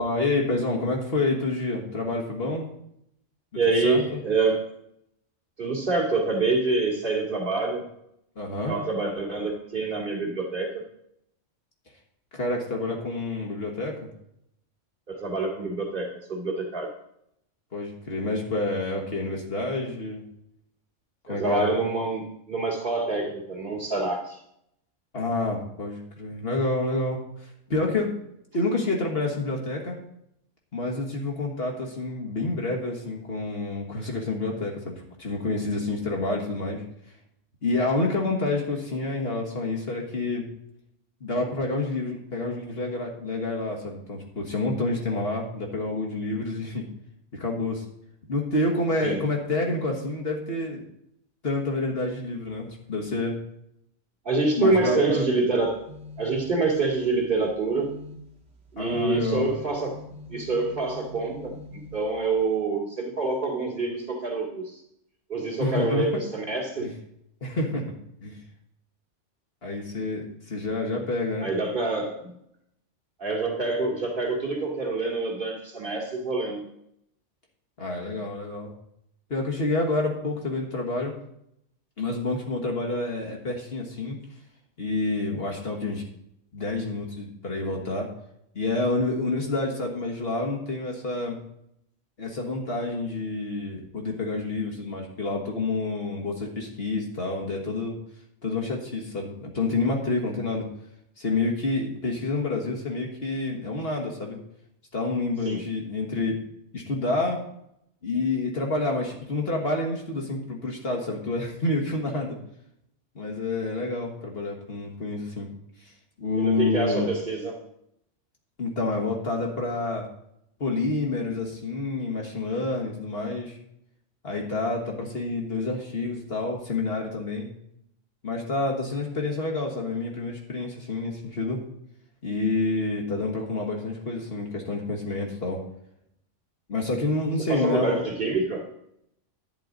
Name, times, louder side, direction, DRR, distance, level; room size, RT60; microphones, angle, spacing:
voice 1, 0.0-2.7 3.8-4.2 8.3-8.8 12.3-14.1 17.7-20.2 21.3-21.7 25.1-28.1 28.5-30.0 30.7-36.8 37.6-40.4 41.2-46.8 47.3-47.9 48.3-50.8 51.4-53.3 54.6-55.3 58.8-59.5 65.6-66.0 66.8-66.9 67.4-67.8 68.2-68.4 69.6-71.5 77.8-78.7 79.3-81.1 82.0-84.2 84.8-86.0 86.5-88.1 88.5-91.4 92.2-98.0 98.4-100.7 101.2-104.4 104.9-106.4 106.7-107.4 108.0-112.4 113.1-115.5 115.8-115.9 116.2-117.1 118.6-120.0 120.6-123.6 124.2-127.5 128.2-131.6 132.2-135.6 136.7-138.1, left 2 dB, 55° left, -1 dB, 1.7 m, -28 dB
voice 2, 3.5-4.6 5.6-7.9 8.7-10.9 15.1-16.9 21.3-24.4 49.0-49.2 54.2-55.8 56.2-57.9 58.7-64.8 65.3-66.9 71.4-72.3 73.2-76.6 105.4-105.6 116.4-117.6 137.5-138.7, right 3 dB, 45° right, -1 dB, 2.4 m, -26 dB
sound 1, 55.6-62.5, left 2 dB, 70° right, 2.0 m, -44 dB
10.5 x 9.5 x 3.9 m, 0.75 s
omnidirectional pair, 1.3 m